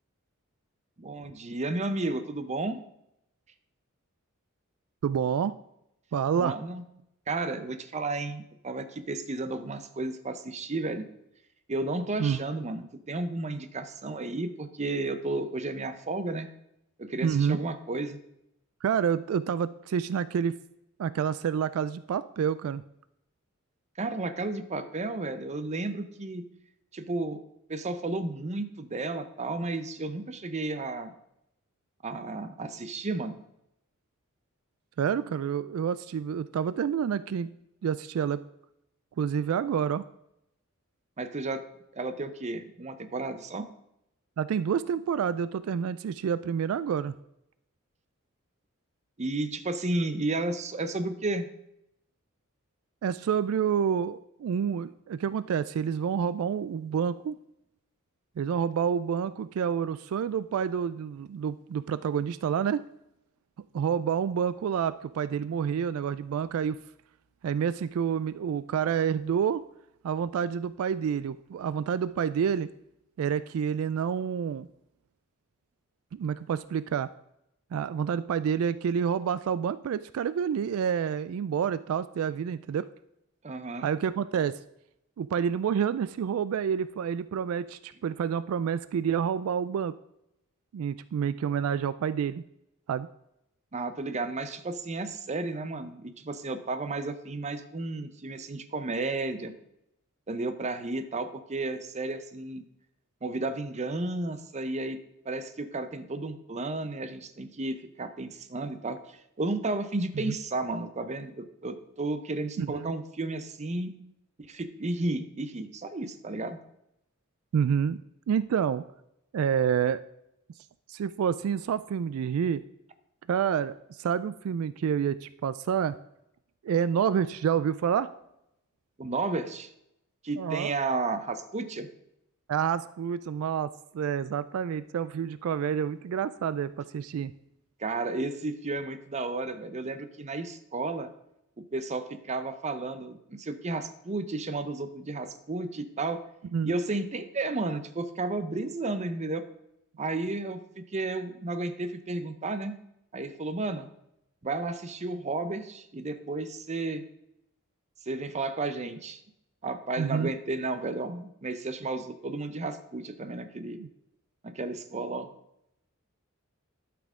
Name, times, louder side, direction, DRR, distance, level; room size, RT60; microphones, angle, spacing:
voice 1, 1.0-2.8 6.3-6.8 7.3-11.1 11.7-16.5 17.0-18.2 24.0-26.4 26.9-27.4 27.7-31.1 32.0-33.4 41.2-41.6 41.9-43.7 49.2-51.5 83.4-83.9 93.7-99.5 100.3-102.6 103.2-105.0 105.3-113.9 114.5-116.6 129.0-129.7 130.2-131.9 137.8-141.1 141.6-146.2 146.6-149.4 150.0-152.8 153.1-153.9 154.4-157.0 158.1-159.2 159.6-163.8 164.4-165.3, right 2 dB, 35° right, 10 dB, 0.6 m, -33 dB
voice 2, 5.0-5.5 6.1-6.5 12.2-12.4 17.2-17.6 18.8-20.6 21.0-22.8 35.0-37.5 37.8-38.4 39.2-40.1 44.4-47.1 53.0-57.4 58.4-62.8 63.7-66.8 67.4-69.6 70.0-72.7 73.2-74.7 76.1-77.1 77.7-82.9 83.8-84.5 85.2-89.9 90.7-92.4 92.9-93.1 110.1-110.3 112.6-112.9 117.5-118.0 118.3-118.8 119.3-120.0 120.9-122.6 123.3-126.0 126.6-128.1 130.4-130.7 132.5-137.3 146.5-146.7 160.0-160.3 163.8-163.9, right 7 dB, 80° right, 15 dB, 0.3 m, -28 dB
12.0 x 5.9 x 3.6 m, 0.81 s
head